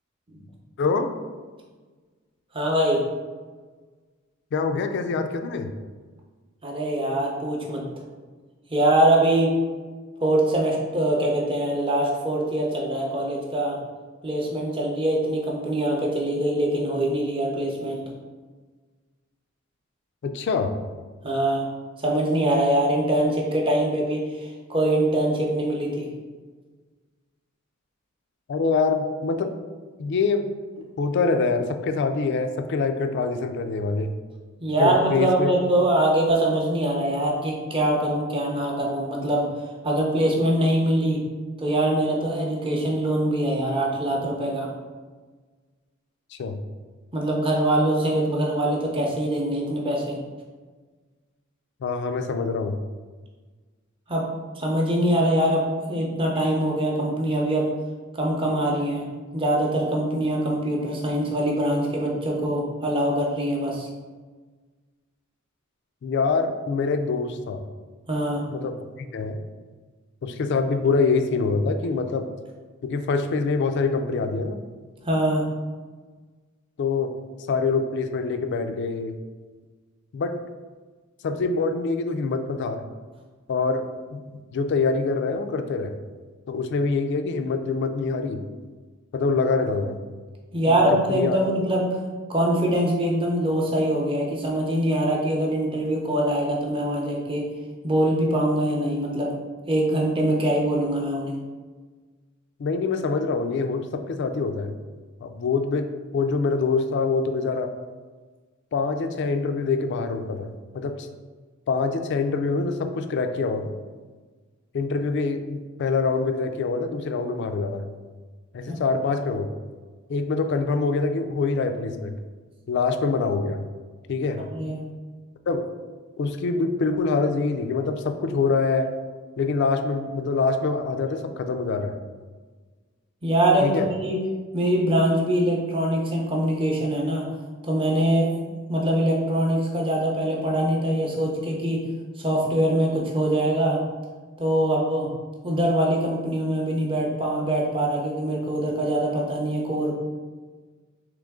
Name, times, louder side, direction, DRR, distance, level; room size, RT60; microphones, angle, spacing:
voice 1, 0.8-1.1 4.5-5.7 20.2-20.7 28.5-29.5 30.0-30.5 30.8-34.2 34.8-35.5 46.3-46.6 51.8-52.8 66.0-67.6 68.5-69.4 70.2-72.3 72.8-74.6 76.8-77.1 77.5-79.1 80.1-80.4 81.2-82.9 83.5-83.8 84.1-84.2 84.5-85.9 86.5-88.4 89.1-90.0 90.7-91.5 102.6-104.7 105.2-107.7 108.7-111.1 111.7-113.7 114.7-117.9 118.5-119.5 120.1-122.2 122.7-123.7 124.1-124.4 125.5-125.7 126.2-128.9 129.4-132.0 133.6-133.9, left 4 dB, 60° left, 7 dB, 0.3 m, -25 dB
voice 2, 2.5-3.0 6.6-7.8 8.7-9.5 10.2-13.8 14.2-18.0 21.2-21.6 22.0-26.1 34.6-39.5 39.8-41.2 41.6-44.7 47.1-50.2 54.1-54.3 54.6-57.7 58.1-59.1 59.3-63.9 68.1-68.4 75.0-75.5 90.5-91.9 92.3-97.4 97.8-99.3 99.7-101.3 118.7-118.8 124.5-124.8 133.2-133.7 134.0-134.2 134.5-137.3 137.6-138.3 138.7-141.8 142.2-143.8 144.4-145.1 145.4-149.9, right 1 dB, 25° right, -1 dB, 0.7 m, -23 dB
3.7 x 3.0 x 3.5 m, 1.4 s
head